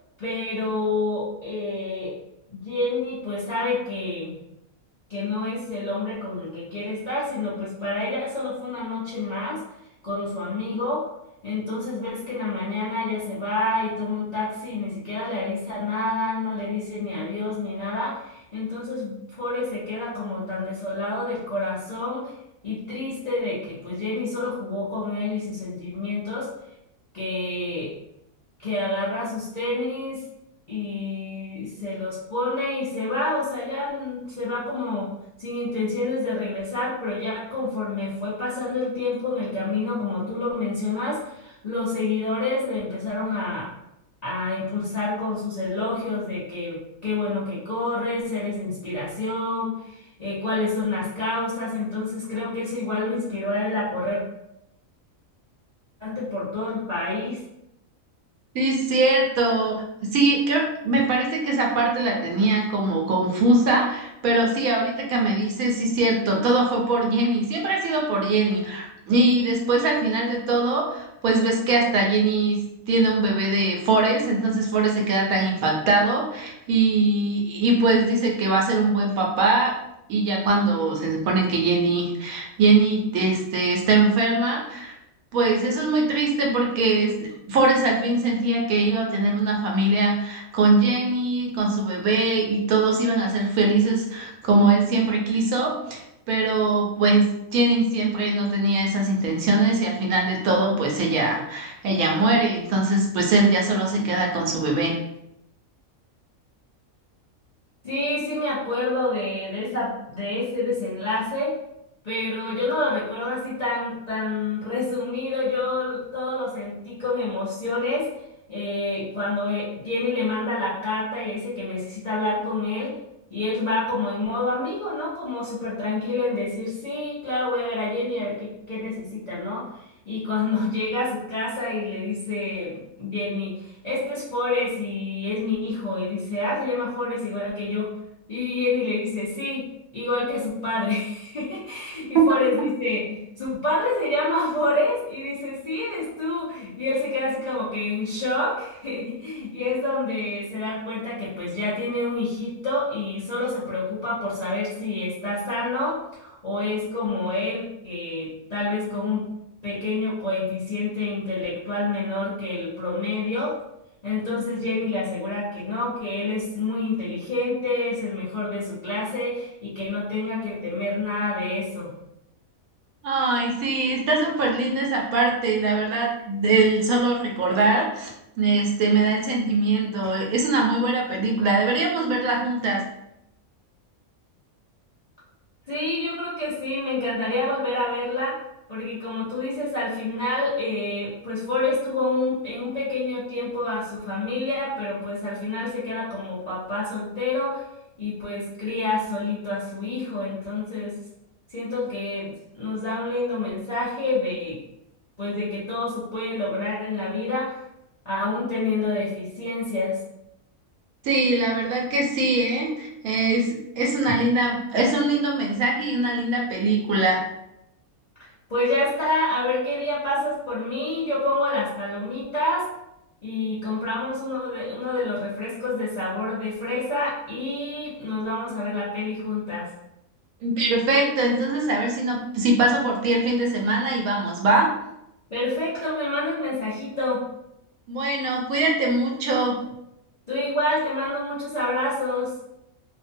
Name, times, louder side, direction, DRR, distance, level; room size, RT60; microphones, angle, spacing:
voice 1, 0.2-2.1 2.5-4.4 5.1-9.6 10.0-11.1 11.4-22.3 22.6-26.5 27.1-27.9 28.6-30.2 30.7-35.1 35.4-43.7 44.2-54.2 56.0-57.4 107.8-111.6 112.0-118.1 118.5-122.9 123.3-129.7 130.1-137.9 138.3-139.6 139.9-159.2 159.6-163.5 164.0-171.9 185.7-188.4 188.7-197.6 198.0-200.9 201.5-204.6 205.2-207.6 208.0-210.0 218.5-222.7 223.2-229.7 235.3-237.2 240.3-242.3, left 2 dB, 50° left, -10 dB, 0.5 m, -28 dB
voice 2, 58.5-79.7 80.1-84.9 85.3-96.0 96.3-105.0 142.1-142.3 173.0-178.1 178.4-182.8 211.0-217.2 230.4-234.7 237.9-239.6, right 2 dB, 85° right, 0 dB, 1.1 m, -22 dB
2.5 x 2.1 x 2.5 m, 0.83 s
omnidirectional pair, 1.5 m